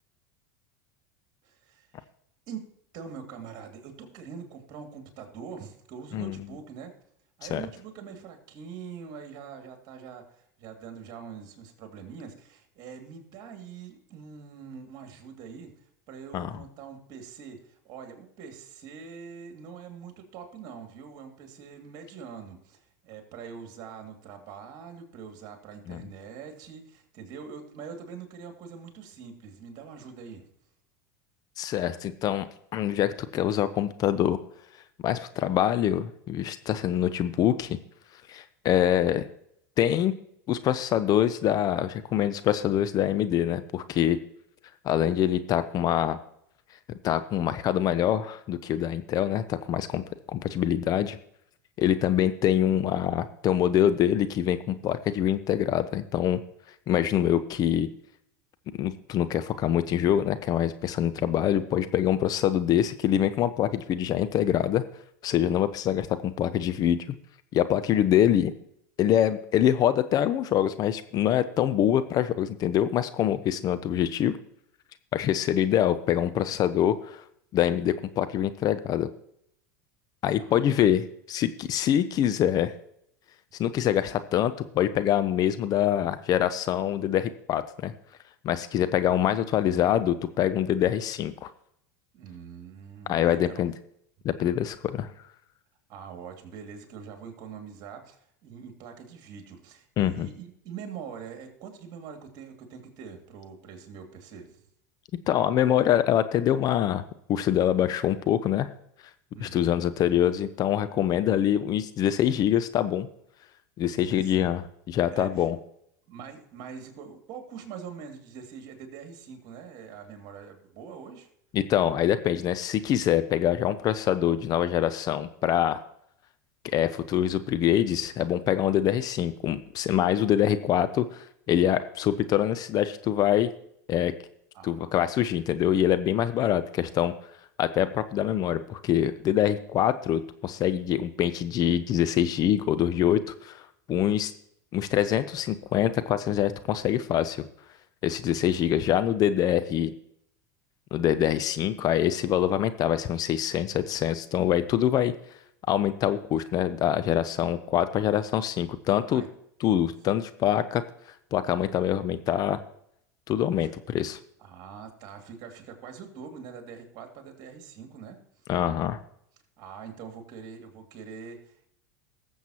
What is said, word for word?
Então, meu camarada, eu tô querendo comprar um computador, que eu uso Hum, notebook, né? Aí o certo. notebook é meio fraquinho, aí já, já tá já, já dando já uns, uns probleminhas. É, me dá aí um- uma ajuda aí para eu Ah, montar um P C. Olha, o P C não é muito top não, viu? É um P C mediano. É para eu usar no trabalho, para eu usar para hum. internet, entendeu? Eu- mas eu também não queria uma coisa muito simples. Me dá uma ajuda aí. Certo, então, já que tu quer usar o computador mais para o trabalho, visto que está sendo notebook, é, tem os processadores da. Eu recomendo os processadores da A M D, né? Porque além de ele estar com uma. Tá com um mercado melhor do que o da Intel, né? Tá com mais compa- compatibilidade. Ele também tem uma, tem um modelo dele que vem com placa de vídeo integrada. Então, imagino eu que tu não quer focar muito em jogo, né? Quer mais pensando em trabalho, pode pegar um processador desse que ele vem com uma placa de vídeo já integrada, ou seja, não vai precisar gastar com placa de vídeo. E a placa de vídeo dele, ele é, ele roda até alguns jogos, mas tipo, não é tão boa para jogos, entendeu? Mas como esse não é o teu objetivo, acho que esse seria o ideal, pegar um processador da A M D com placa de vídeo integrada. Aí pode ver, se, qui- se quiser, se não quiser gastar tanto, pode pegar mesmo da geração D D R quatro, né? Mas se quiser pegar um mais atualizado, tu pega um D D R cinco. Hum, Aí vai legal. depender, depender da escolha. Ah, ótimo, beleza, que eu já vou economizar em, em placa de vídeo. E, Uhum. e- e memória, é, quanto de memória que eu tenho, que eu tenho que ter para esse meu P C? Então, a memória, ela até deu uma. O custo dela baixou um pouco, né? Dos Uhum. anos anteriores, então recomenda ali uns dezesseis gigas, tá bom. dezesseis gigas de Dezesseis. RAM já tá É, bom. mas, mas qual, qual o custo mais ou menos de dezesseis? É D D R cinco, né? É, a memória é boa hoje? Então, aí depende, né? Se quiser pegar já um processador de nova geração para futuros upgrades, é bom pegar um D D R cinco. Mais o D D R quatro, ele é supre toda a necessidade que tu vai, é, que tu que vai Ah, surgir, entendeu? E ele é bem mais barato, questão até próprio da memória, porque o D D R quatro, tu consegue de- um pente de dezesseis gigas ou dois de oito, uns, uns trezentos e cinquenta, quatrocentos reais tu consegue fácil. Esse dezesseis gigas. Já no D D R no D D R cinco, aí esse valor vai aumentar, vai ser uns seiscentos, setecentos. Então vai, tudo vai aumentar o custo, né? Da geração quatro para a geração cinco. Tanto ai, tudo, tanto de placa, placa-mãe também vai aumentar, tudo aumenta o preço. ah, tá, fica, fica quase o dobro, né? Da D R quatro para D D R cinco, né? Aham. Ah, então eu vou querer, eu vou querer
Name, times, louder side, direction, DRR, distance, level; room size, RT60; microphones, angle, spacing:
voice 1, 1.4-1.9 2.5-2.6 2.9-6.9 7.4-15.7 16.1-30.5 80.4-80.9 92.1-93.5 95.9-104.6 109.3-109.7 113.9-114.4 115.1-115.5 116.1-121.3 134.5-134.9 148.2-148.8 158.0-158.2 158.9-159.3 159.7-159.8 163.6-163.7 164.4-168.2 169.6-171.7, right 6 dB, 50° right, 4 dB, 2.5 m, -44 dB
voice 2, 31.6-32.5 32.7-34.4 35.0-37.8 38.3-39.2 39.8-40.1 40.5-44.2 44.8-46.2 47.0-51.2 51.8-56.4 56.9-57.9 58.8-64.8 65.2-67.0 67.5-68.5 69.0-74.4 75.1-77.2 77.5-79.1 80.2-82.7 83.6-87.9 88.4-91.5 93.1-93.7 94.2-95.1 100.0-100.3 105.3-107.0 107.3-108.7 109.4-113.1 113.8-115.6 121.5-125.8 126.7-133.5 133.9-134.1 134.6-137.1 137.6-144.3 144.7-147.4 148.0-149.9 150.9-155.1 155.7-159.2 159.6-160.8 161.3-162.6 163.3-164.2 168.5-169.0, left 11 dB, 40° left, 12 dB, 0.7 m, -25 dB
19.5 x 7.3 x 3.0 m, 0.73 s
hypercardioid pair, 85°, 10 cm